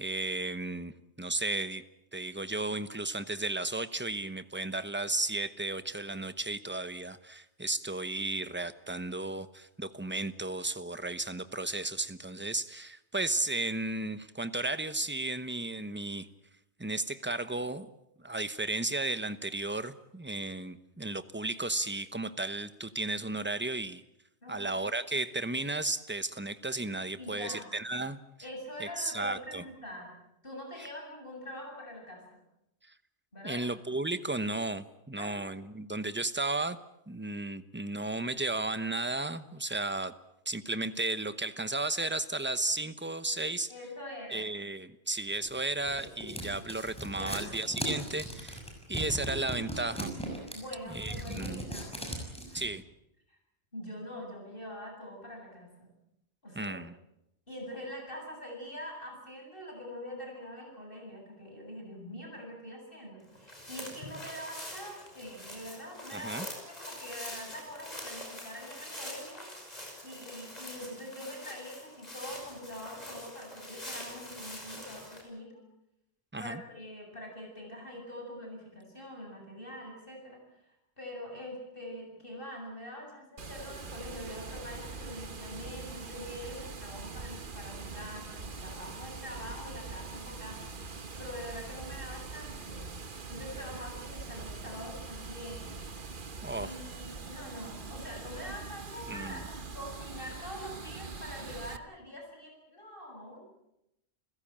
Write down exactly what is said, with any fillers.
eh, no sé, di- te digo yo incluso antes de las ocho y me pueden dar las siete, ocho de la noche y todavía estoy redactando documentos o revisando procesos. Entonces, pues en cuanto a horarios, sí, en mi, en mi, en este cargo, a diferencia del anterior, en, en lo público, sí, como tal, tú tienes un horario y a la hora que terminas, te desconectas y nadie Y puede ya, decirte nada. eso era lo que te iba a Exacto. preguntar. Tú no te llevas ningún trabajo para la casa, ¿verdad? En lo público no, no. En donde yo estaba mm, no me llevaban nada, o sea, simplemente lo que alcanzaba a hacer hasta las cinco o seis, Eso era. eh, sí, eso era y ya lo retomaba al día siguiente y esa era la ventaja. Bueno, Eh, te mm, cuento. sí, Yo no, yo me llevaba todo para la casa. O sea, mm, y entonces en la casa seguía haciendo lo que no había terminado en el colegio, hasta que yo dije, Dios mío, ¿pero qué estoy haciendo? Y es que no me daba chance, de verdad, no me daba ajá, chance como que de agarrar tacones y planificar algo en el colegio. Y, y, y entonces yo me traía que si todo, computador, todo, para, porque ellos eran un, un computador pequeñito, para ajá. que, para que tengas ahí toda tu planificación, el material, etcétera. Pero este, que va, no me daba chance de hacerlo en el colegio, había otro maestro que me decía, Mary, yo quiero el trabajo para, para mi casa, el trabajo es trabajo y la casa es la casa, pero de verdad que no me daba chance. Entonces trabajaba fin de semana y sábado también. Oh, Y no, no, o sea, no me daba chance de mm, nada. Cocinar todos los días para llevar al día siguiente, no.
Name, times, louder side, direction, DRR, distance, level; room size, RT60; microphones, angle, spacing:
voice 1, 0.0-1.8 2.1-16.3 16.8-17.9 18.2-24.0 24.5-28.2 28.8-29.6 30.8-30.9 33.4-36.8 37.1-40.1 40.5-43.7 44.3-48.6 48.9-50.4 50.9-51.6 52.5-52.8 56.5-56.9 66.1-66.5 76.3-76.6 96.4-96.8 99.1-99.4, right 2 dB, 10° right, 12 dB, 0.9 m, -34 dB
voice 2, 24.4-24.7 27.2-27.7 28.4-30.1 30.4-32.2 33.3-33.6 35.2-35.4 43.7-44.5 47.2-47.5 50.5-52.2 52.5-52.6 53.3-53.4 53.7-55.9 56.4-56.9 57.5-66.4 66.7-69.7 70.0-75.5 76.4-92.9 93.3-95.8 96.6-103.4, left 1 dB, 50° left, 1 dB, 7.9 m, -44 dB
Thumbs On Tape, 45.4-52.7, right 1 dB, 5° left, 6.2 m, -38 dB
sound 1, 63.3-75.2, left 1 dB, 35° left, 5.9 m, -45 dB
Water, 83.4-101.8, right 4 dB, 50° right, 1.4 m, -43 dB
30.0 x 16.0 x 8.8 m, 0.84 s
omnidirectional pair, 1.2 m